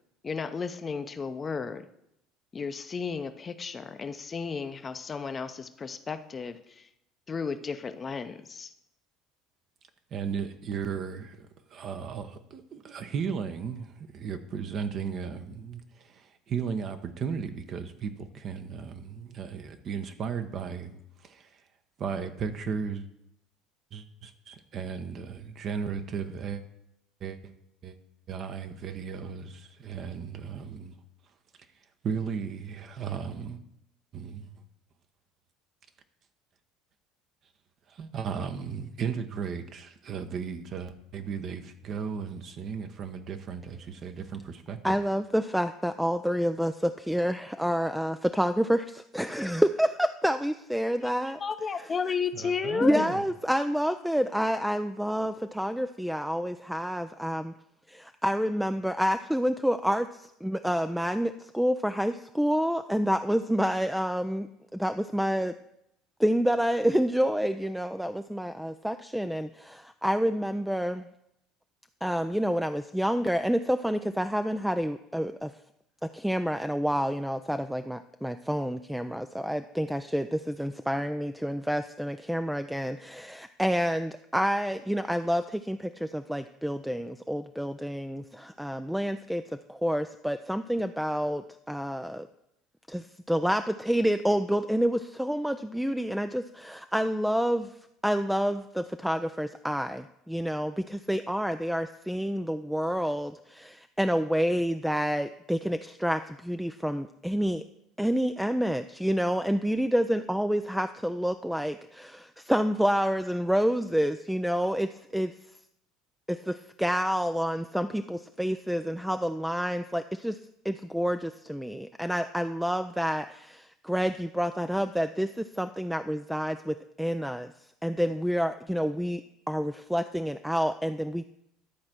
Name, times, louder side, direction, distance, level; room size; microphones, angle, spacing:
voice 1, 0.2-1.9 2.5-6.9 7.3-8.7 51.0-51.1 51.4-53.0, left 5 dB, 30° left, 0.7 m, -33 dB
voice 2, 10.1-11.5 11.7-20.9 21.2-21.5 22.0-23.1 23.9-26.6 27.2-27.5 27.8-28.0 28.3-30.9 32.0-33.6 34.1-34.5 37.9-45.0 52.3-53.2, right 6 dB, 50° right, 0.9 m, -35 dB
voice 3, 44.8-51.4 52.8-57.5 57.9-65.5 66.2-71.1 72.0-75.5 76.1-89.4 89.7-92.3 92.9-97.7 98.0-107.6 108.0-115.3 116.3-120.4 120.6-127.5 127.8-131.3, equal, 5° right, 0.4 m, -28 dB
11.5 x 4.3 x 6.1 m
hypercardioid pair, 70°, 0 cm